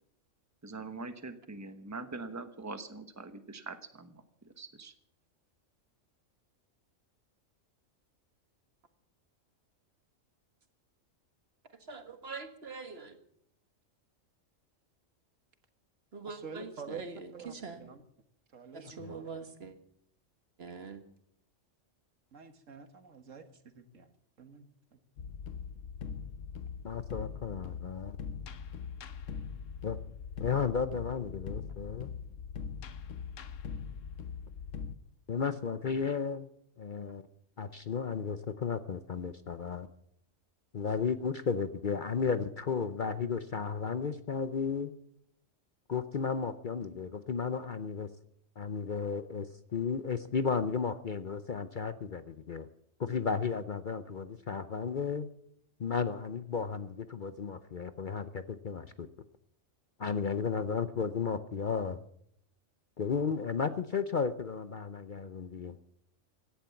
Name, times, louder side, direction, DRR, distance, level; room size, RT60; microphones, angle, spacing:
voice 1, 0.6-4.9, right 3 dB, 15° right, 9 dB, 1.1 m, -43 dB
voice 2, 11.9-13.2 16.1-17.8 18.7-19.7 20.6-21.0, right 4 dB, 50° right, 8 dB, 1.8 m, -43 dB
voice 3, 16.2-18.0 18.5-19.3 22.3-24.1 24.4-25.0, right 5 dB, 75° right, 9 dB, 1.8 m, -48 dB
sound 1, 25.2-34.9, left 6 dB, 75° left, 1.2 m, -41 dB
voice 4, 26.8-28.2 29.8-30.0 30.4-32.1 35.3-36.5 36.8-37.2 37.6-39.9 40.7-44.9 45.9-48.1 48.6-52.7 53.0-55.3 55.8-59.1 60.0-62.0 63.0-65.8, left 5 dB, 45° left, 11 dB, 0.7 m, -34 dB
17.0 x 11.5 x 7.1 m, 0.69 s
omnidirectional pair, 1.3 m